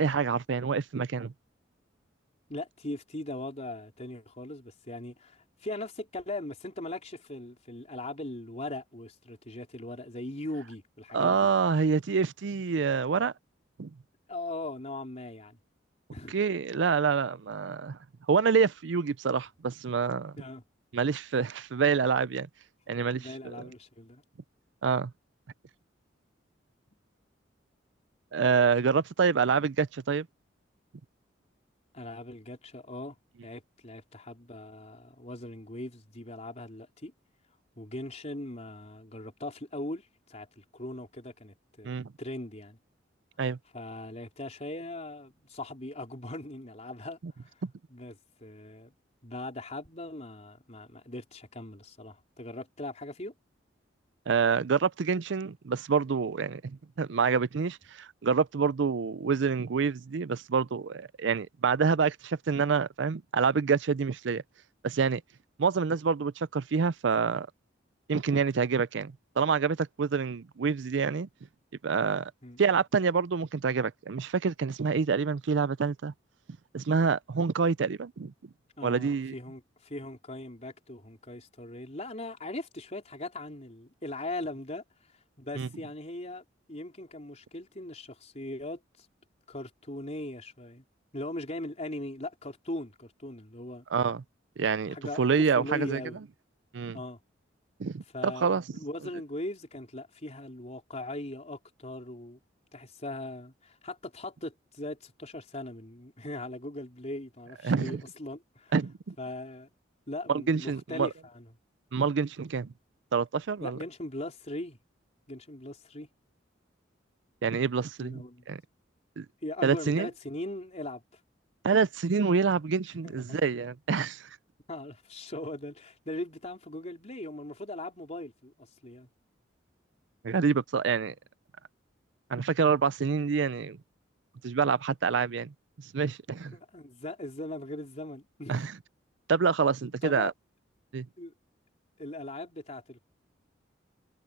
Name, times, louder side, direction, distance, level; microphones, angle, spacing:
voice 1, 0.0-1.3 11.1-13.3 13.8-13.9 16.3-18.0 18.3-20.3 20.9-22.5 22.9-23.6 24.8-25.1 28.3-30.3 41.8-42.1 43.4-43.6 47.6-47.7 54.3-64.4 64.8-65.2 65.6-67.5 68.1-71.3 71.8-72.3 72.6-76.1 76.7-78.3 78.8-79.3 85.6-85.7 93.9-94.2 94.6-96.0 96.7-97.0 97.8-98.6 107.6-108.0 108.7-109.1 110.3-111.1 111.9-112.7 113.1-113.8 117.4-118.2 118.5-118.6 119.2-119.3 119.6-120.1 121.6-124.3 130.2-131.1 132.3-133.8 134.4-136.6 138.5-138.7 139.3-140.3 140.9-141.1, right 5 dB, 70° right, 0.5 m, -27 dB
voice 2, 2.5-11.5 14.3-15.6 16.1-16.4 20.4-20.6 23.2-24.2 31.9-33.2 33.4-37.1 37.8-42.8 43.7-47.5 47.9-48.9 49.2-53.3 72.4-72.6 78.8-84.8 85.4-89.1 89.5-90.8 91.1-93.9 94.9-95.2 95.5-96.2 96.9-97.2 98.1-102.4 102.7-108.7 109.2-109.7 110.1-111.5 113.6-114.8 115.3-116.1 118.0-118.4 119.4-121.0 123.0-123.4 124.7-129.1 136.5-138.7 140.0-140.3 141.2-141.3 142.0-143.0, left 1 dB, 35° left, 4.4 m, -40 dB
head